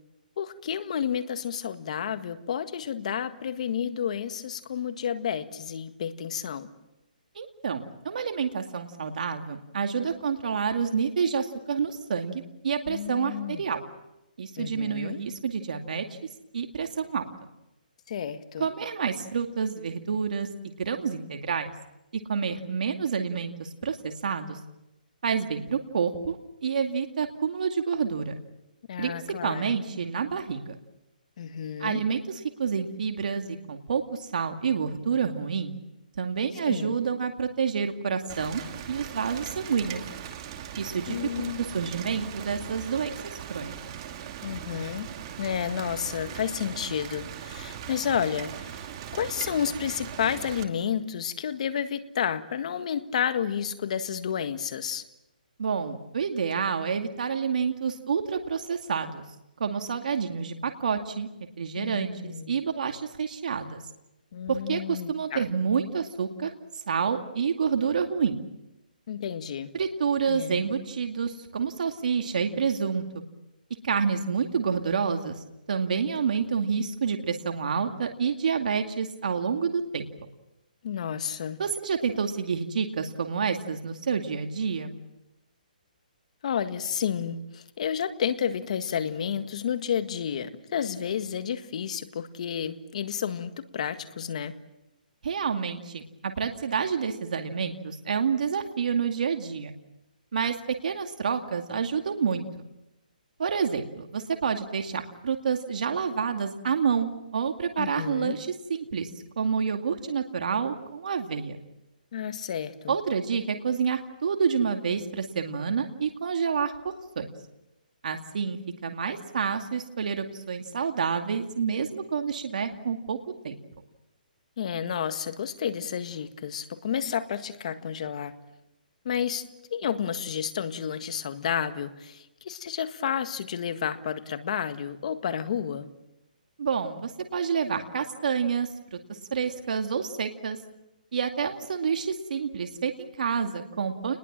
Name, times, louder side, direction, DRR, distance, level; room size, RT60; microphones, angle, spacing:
voice 1, 0.4-6.7 12.9-13.6 14.6-15.2 18.1-18.7 28.9-29.8 31.4-32.0 36.7-37.0 41.1-41.8 44.4-45.1 45.4-48.9 49.1-55.0 61.8-62.6 64.3-65.4 69.1-69.7 70.3-70.6 80.8-81.6 86.4-94.5 107.8-108.4 112.1-112.9 124.6-128.3 129.1-135.9, left 8 dB, 50° left, 10 dB, 1.8 m, -31 dB
voice 2, 7.3-13.8 14.4-16.1 16.5-17.3 18.6-21.7 22.3-24.6 25.2-26.4 26.6-28.4 29.0-30.7 31.8-35.7 36.2-38.6 38.9-40.0 40.8-41.2 41.7-43.9 55.6-59.2 59.6-61.3 61.6-63.8 64.5-66.5 66.9-68.4 69.7-73.2 73.8-75.4 75.7-80.1 81.6-84.9 95.2-99.7 100.3-100.6 100.8-102.4 103.4-109.1 109.4-111.6 112.9-117.3 118.0-123.2 123.4-123.6 136.6-140.6 141.1-144.2, right 6 dB, 65° right, 5 dB, 2.3 m, -28 dB
Rain, 38.3-50.6, right 9 dB, 35° right, 2.4 m, -40 dB
30.0 x 21.0 x 7.5 m, 0.91 s
hypercardioid pair, 160°, 5 cm